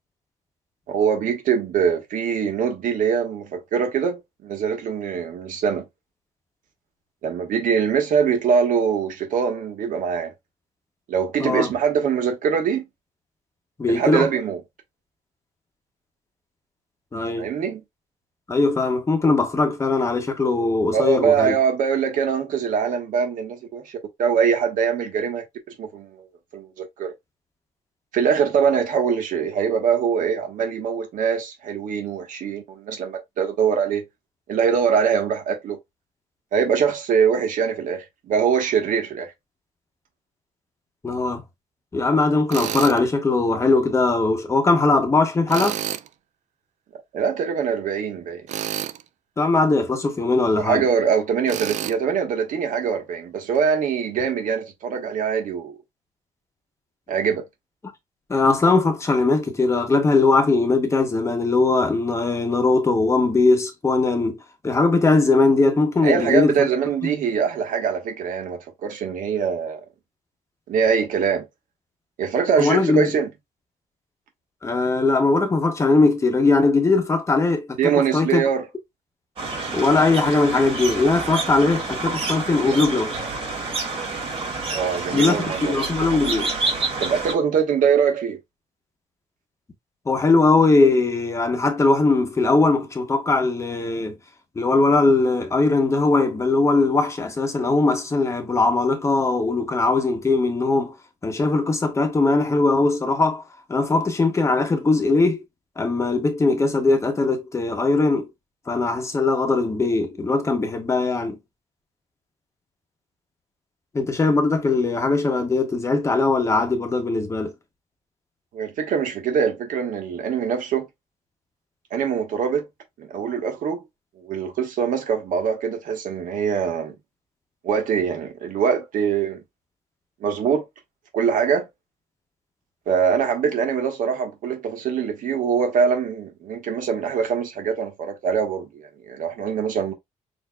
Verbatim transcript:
هو بيكتب في نوت دي اللي هي مفكرة كده نزلت له من من السماء. لما بيجي يلمسها بيطلع له شيطان بيبقى معاه. لو كتب اه، اسم حد في المذكرة دي الحد ده بيجيله. بيموت. ايوه. فاهمني؟ ايوه فاهمك، ممكن ابقى اتفرج فعلا عليه، شكله فهو قصير بقى وحلو. هيقعد بقى يقول لك انا هنقذ العالم بقى من الناس الوحشة وبتاع، واي حد هيعمل جريمة هيكتب اسمه في الم- في المذكرة. في الاخر طبعا هيتحول لشيء، هيبقى بقى هو ايه، عمال يموت ناس حلوين ووحشين، والناس لما تدور عليه اللي هيدور عليه هيقوم راح قتله. هيبقى شخص وحش يعني، في الاخر بقى هو الشرير في الاخر. اه يا عم عادي، ممكن اتفرج عليه، شكله حلو كده. وش- هو كام حلقة؟ اربعة وعشرين حلقة؟ لا تقريبا اربعين باين. يا عم عادي، يخلصوا في يومين ولا او حاجه حاجة. ور... او تمانية وتلاتين، يا تمانية وتلاتين يا حاجه و40، بس هو يعني جامد يعني، تتفرج عليه عادي وهيعجبك. آه، اصلا ما اتفرجتش على انميات كتير، اغلبها اللي هو عارف الانميات بتاعت زمان، اللي هو نا- ناروتو، وان بيس، كونان، الحاجات بتاعت زمان ديت. ممكن هي الحاجات الجديد بتاعت اتفرج زمان دي هي احلى حاجه على فكره يعني، ما تفكرش ان هي ان هي اي كلام. يعني اتفرجت على هو انا جوجوتسو ال- كايسن، آه لا، ما بقولك ما اتفرجتش على انمي كتير. يعني الجديد اللي اتفرجت عليه اتاك اوف ديمون تايتن، سلاير. ولا اي حاجه من الحاجات دي. اللي انا اتفرجت عليه اتاك اوف تايتن وبلو بلوك، اه دي اللي جميل انا كنت والله. واخد بالهم جديد. طب اتاك اون تايتن ده ايه رايك فيه؟ هو حلو قوي. يعني حتى الواحد من- في الاول ما كنتش متوقع ال- اللي هو الولا الايرون ده هو يبقى اللي هو الوحش اساسا، او هم اساسا اللي هيبقوا العمالقه، ولو كان عاوز ينتقم منهم. انا شايف القصه بتاعتهم يعني حلوه قوي الصراحه. انا ما اتفرجتش يمكن على اخر جزء ليه، اما البت ميكاسا ديت قتلت ايرون، فانا حاسس انها غدرت بيه. الواد كان بيحبها يعني. انت شايف برضك الحاجه شبه ديت زعلت عليها ولا عادي برضك بالنسبه لك؟ هي الفكره مش في كده، هي الفكره ان الانمي نفسه انمي مترابط من اوله لاخره، والقصه ماسكه في بعضها كده، تحس ان هي وقت يعني الوقت مظبوط في كل حاجة. فأنا حبيت الأنمي ده الصراحة بكل التفاصيل اللي فيه، وهو فعلا يمكن مثلا من أحلى خمس حاجات أنا اتفرجت عليها برضه يعني، لو إحنا قلنا مثلا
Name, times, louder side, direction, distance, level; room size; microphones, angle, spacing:
voice 1, 0.9-5.8 7.2-10.3 11.1-12.9 13.9-14.6 17.4-17.8 20.9-25.4 25.8-26.2 26.5-27.1 28.1-34.0 34.5-35.8 36.5-39.3 47.1-48.5 50.6-55.8 57.1-57.4 66.0-69.8 70.7-71.5 72.2-73.3 77.8-78.7 84.7-85.8 87.0-88.4 118.5-120.9 121.9-122.6 123.0-123.8 124.2-126.9 127.6-129.4 130.2-130.6 131.1-131.7 132.9-139.9, right 7 dB, 85° right, 1.4 m, -23 dB
voice 2, 13.8-14.3 17.1-17.5 18.5-21.6 41.0-41.4 41.9-45.8 49.4-50.8 58.3-64.4 64.6-66.7 72.6-73.1 74.6-78.4 79.7-83.1 85.1-86.5 90.1-94.1 94.6-100.9 101.2-103.4 103.7-105.4 105.8-108.3 108.7-111.4 113.9-117.5, left 3 dB, 20° left, 1.0 m, -20 dB
Tools, 42.5-43.0 45.5-46.1 48.5-49.0 51.5-51.9, right 11 dB, 60° right, 0.4 m, -29 dB
sound 1, 79.4-87.3, right 3 dB, 40° right, 1.7 m, -28 dB
6.7 x 2.7 x 2.3 m
cardioid pair, 160°, 14 cm